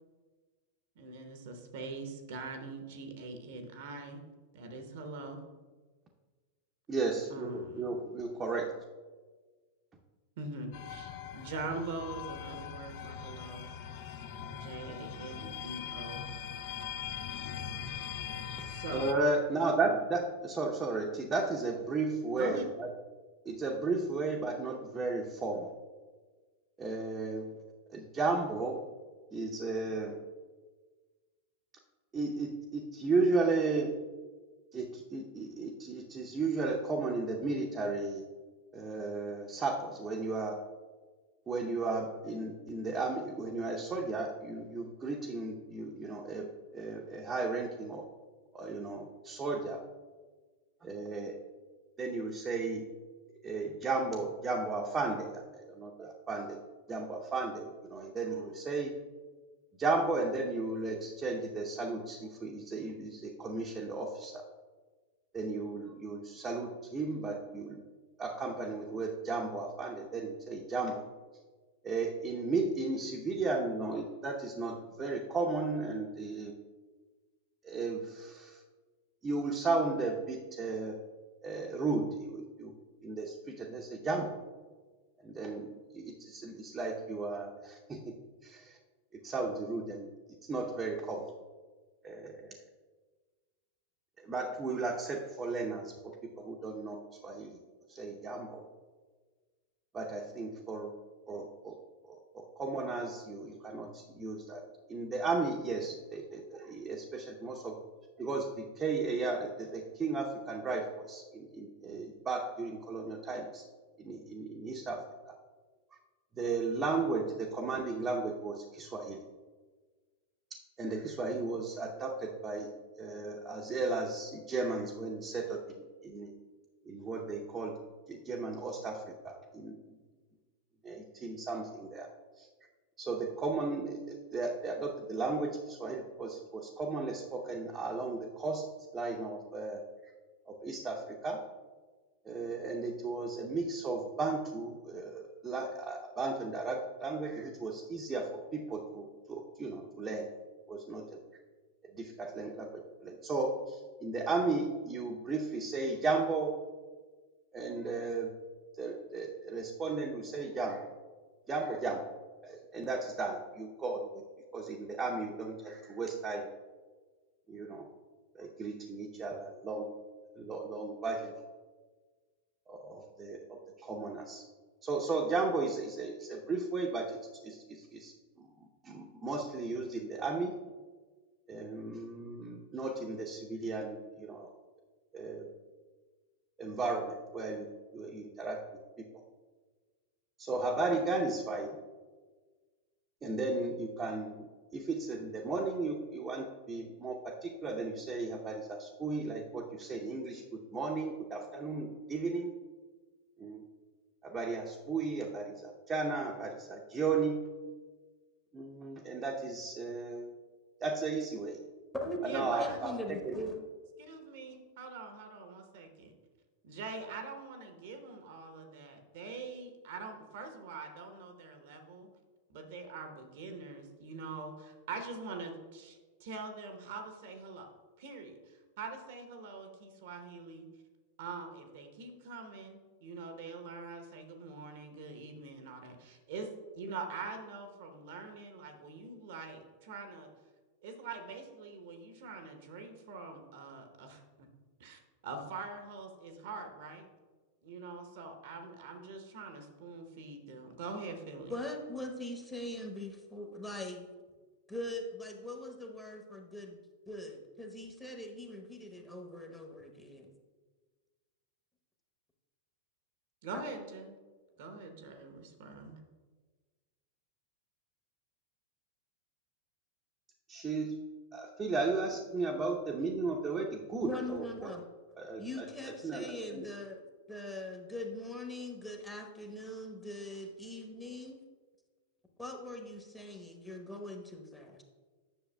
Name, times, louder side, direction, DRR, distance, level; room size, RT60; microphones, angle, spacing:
voice 1, 1.0-4.2 4.5-5.4 7.3-7.9 10.4-13.7 14.5-16.2 18.7-19.2 19.6-20.0 22.3-22.7 212.2-212.8 214.0-216.1 216.6-222.1 222.5-227.7 228.0-230.7 231.2-240.3 240.8-244.5 244.8-247.1 247.6-251.5 263.4-264.2 264.6-266.0, right 3 dB, 55° right, 6 dB, 0.8 m, -43 dB
voice 2, 6.9-8.7 18.9-22.9 23.5-25.7 26.8-27.5 27.9-28.8 29.3-30.1 32.1-33.9 34.7-38.2 38.7-40.6 41.5-46.5 46.7-48.0 48.5-49.8 50.8-51.4 52.0-52.8 53.4-56.6 56.9-58.9 59.8-64.4 65.3-67.8 68.2-71.0 71.8-76.5 77.6-78.6 79.2-81.0 81.4-82.7 83.0-84.3 85.2-88.0 88.4-88.8 89.2-90.1 90.5-91.3 92.0-92.6 94.2-97.0 97.2-97.6 97.9-98.6 99.9-100.9 101.3-101.7 102.1-104.6 104.9-107.8 108.2-113.7 114.0-115.0 116.3-119.2 120.8-122.7 123.0-126.3 126.9-127.7 128.1-129.8 130.8-132.1 132.4-132.5 133.0-138.6 138.9-139.8 140.5-141.4 142.2-150.3 150.7-151.0 151.9-152.7 153.0-156.5 157.5-158.3 158.8-160.9 161.5-162.0 162.4-164.2 164.5-166.5 167.5-167.8 168.3-169.9 170.4-171.3 172.7-174.4 174.8-177.2 177.4-178.1 178.4-178.5 178.8-180.5 181.5-184.5 185.1-185.5 186.6-187.7 187.9-188.6 190.4-191.8 193.2-202.5 203.4-203.6 204.2-207.4 208.5-210.3 210.8-211.6 212.3-213.0 213.2-213.4 270.5-271.0 271.3-274.7 275.2-275.7 276.0-276.6, right 3 dB, 20° right, -2 dB, 0.7 m, -35 dB
sound 1, 10.7-19.1, left 8 dB, 50° left, 0.5 m, -41 dB
voice 3, 211.9-213.6 251.5-254.1 254.7-256.8 257.1-260.3 263.5-263.6 274.0-274.8 275.4-277.0 277.3-281.4 282.4-284.8, left 1 dB, 5° left, 1 dB, 1.0 m, -41 dB
10.0 x 6.3 x 2.2 m, 1.4 s
figure-of-eight pair, 90°, 0 cm